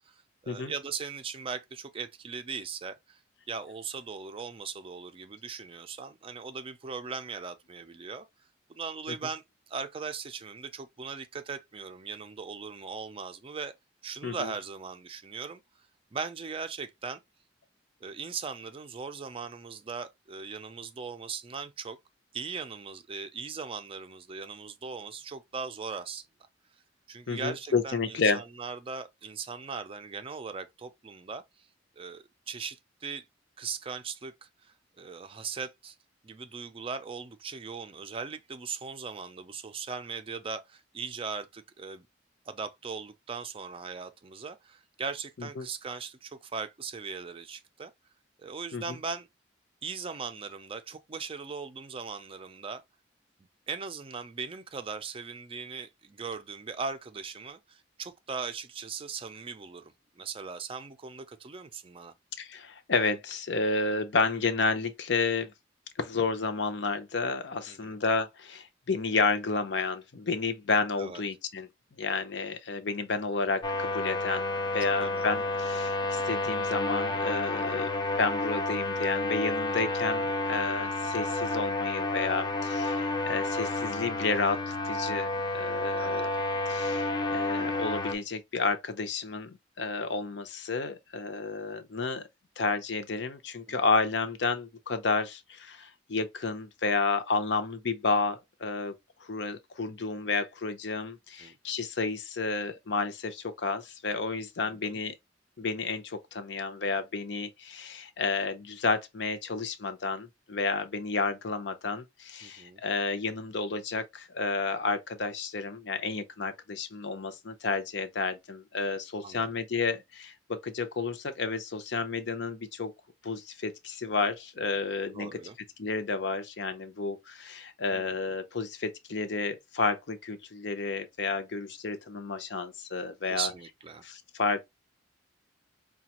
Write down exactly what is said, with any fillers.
Hı Eee, hı. ya da senin için belki de çok etkili değilse, ya olsa da olur, olmasa da olur gibi düşünüyorsan, hani, o da bir problem yaratmayabiliyor. Bundan Hı dolayı hı. ben arkadaş seçimimde çok buna dikkat etmiyorum. Yanımda olur mu, olmaz mı ve Hı şunu da hı. her zaman düşünüyorum. Bence gerçekten, eee, insanların zor zamanımızda, eee, yanımızda olmasından çok iyi yanımız eee, iyi zamanlarımızda yanımızda olması çok daha zor aslında. Hı Çünkü hı. gerçekten Kesinlikle. insanlarda insanlarda, hani, genel olarak toplumda, eee, çeşitli kıskançlık, eee, haset gibi duygular oldukça yoğun. Özellikle bu son zamanda, bu sosyal medyada iyice artık, eee, adapte olduktan sonra hayatımıza Hı gerçekten hı. kıskançlık çok farklı seviyelere çıktı. Eee, o Hı hı. yüzden ben iyi zamanlarımda, çok başarılı olduğum zamanlarımda en azından benim kadar sevindiğini gördüğüm bir arkadaşımı çok daha açıkçası samimi bulurum. Mesela sen bu konuda katılıyor musun bana? Evet, eee, ben genellikle zor zamanlarda Hı hı. aslında beni yargılamayan, beni ben olduğu Evet. için, yani, eee, beni ben olarak kabul eden Hı veya hı. ben istediğim zaman, eee, ben buradayım diyen ve yanımdayken, eee, sessiz olmayı veya, eee, sessizliği bile rahatlatıcı, eee, Evet. eee, olabilecek bir arkadaşımın, eee, olması eee, tercih ederim. Hı Çünkü hı. ailemden bu kadar yakın veya anlamlı bir bağ, eee, kura kurduğum veya kuracağım Hı hı. kişi sayısı maalesef çok az ve o Hı yüzden hı. beni beni en çok tanıyan veya beni, eee, düzeltmeye çalışmadan veya beni yargılamadan, Hı hı. eee, yanımda olacak, eee, arkadaşlarım, yani en yakın arkadaşımın olmasını tercih ederdim. Eee, sosyal Anladım. medyaya bakacak olursak evet, sosyal medyanın birçok pozitif etkisi var, eee, Doğru. negatif etkileri de var. Yani bu, Hı hı. eee, pozitif etkileri farklı kültürleri veya görüşleri tanıma şansı veya Kesinlikle. fark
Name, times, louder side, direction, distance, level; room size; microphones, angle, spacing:
voice 1, 0.4-3.2 3.5-8.3 8.7-9.4 9.7-13.7 14.0-15.6 16.1-17.2 18.0-22.0 22.3-26.3 27.1-31.4 32.0-33.3 33.6-35.9 36.2-42.1 42.5-47.9 48.4-49.3 49.8-52.8 53.7-62.1 67.7-67.9 71.0-71.2 74.8-75.3 80.5-80.6 86.0-86.2 93.7-93.8 101.4-101.6 104.6-105.0 112.4-112.8 119.2-119.5 125.1-125.6 127.9-128.1 133.3-134.0, right 5 dB, 30° right, 0.4 m, -39 dB
voice 2, 27.3-28.4 45.4-45.7 48.7-49.0 62.4-65.5 66.0-71.7 72.0-77.9 78.2-86.3 86.7-92.3 92.6-99.0 99.2-105.1 105.6-122.9 123.2-125.3 125.8-133.5 134.0-134.6, left 4 dB, 65° left, 0.6 m, -31 dB
sound 1, 73.6-88.2, left 2 dB, 25° left, 0.5 m, -30 dB
4.9 x 2.3 x 2.9 m
head